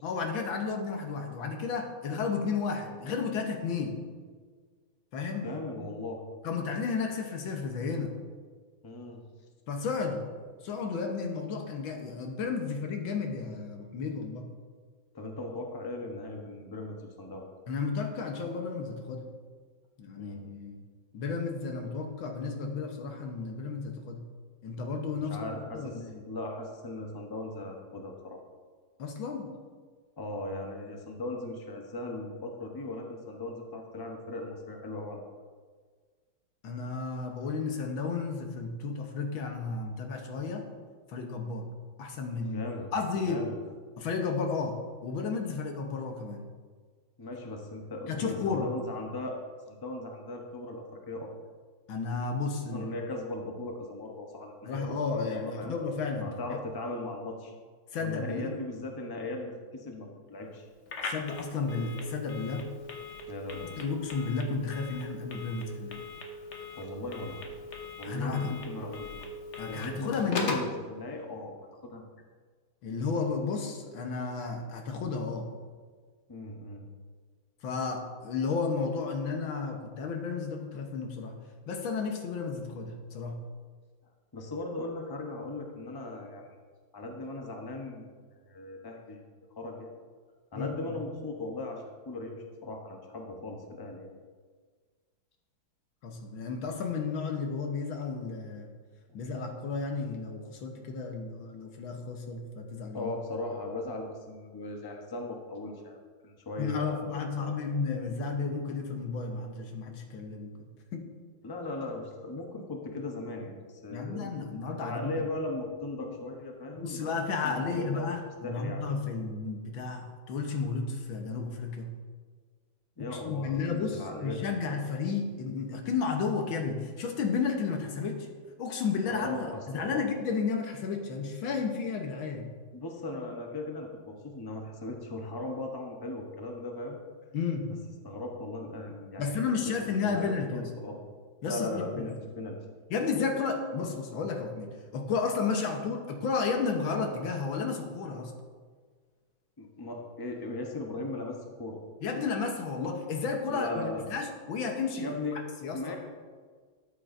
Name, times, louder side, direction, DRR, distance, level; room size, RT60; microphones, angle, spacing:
voice 1, 0.0-4.0 5.1-5.5 6.4-8.1 9.7-10.3 10.6-14.5 17.7-19.3 20.0-20.8 21.1-24.2 24.6-26.2 29.0-29.5 36.6-40.7 41.1-41.7 42.0-42.7 42.9-43.4 44.0-46.5 48.1-48.7 51.9-52.9 54.6-56.3 57.9-58.5 61.0-62.7 63.8-66.0 68.0-68.6 69.6-70.6 72.8-75.5 77.6-81.4 81.7-83.4 90.6-90.7 96.0-98.7 99.1-103.1 106.6-111.1 113.9-115.1 116.8-121.9 123.0-128.3 128.6-132.5 137.3-137.7 139.2-140.6 141.4-142.1 142.9-148.3 152.0-155.1 155.6-156.0, left 5 dB, 80° left, 3 dB, 1.8 m, -32 dB
voice 2, 5.4-6.2 8.8-9.2 15.1-17.5 20.2-20.5 25.2-26.0 26.3-28.4 30.2-35.2 42.4-42.9 43.3-43.6 47.2-49.4 49.7-51.3 52.7-55.0 55.3-55.7 56.2-57.5 58.0-60.7 63.3-63.7 66.7-67.4 68.0-69.1 69.7-72.0 76.3-76.9 84.3-86.5 86.9-88.1 88.5-89.2 89.5-89.9 90.5-94.1 99.1-99.2 102.9-106.0 106.2-107.6 111.4-113.6 113.8-114.4 114.8-117.1 117.4-118.1 118.4-118.8 123.0-124.4 129.1-130.1 132.7-137.0 138.0-139.4 139.7-141.0 141.4-142.6 149.6-151.8 153.5-154.0 155.0-155.4 155.7-156.0, left 2 dB, 35° left, 2 dB, 0.3 m, -38 dB
Telephone, 60.9-70.7, left 3 dB, 60° left, 1.5 m, -40 dB
12.5 x 7.7 x 2.6 m, 1.6 s
omnidirectional pair, 2.1 m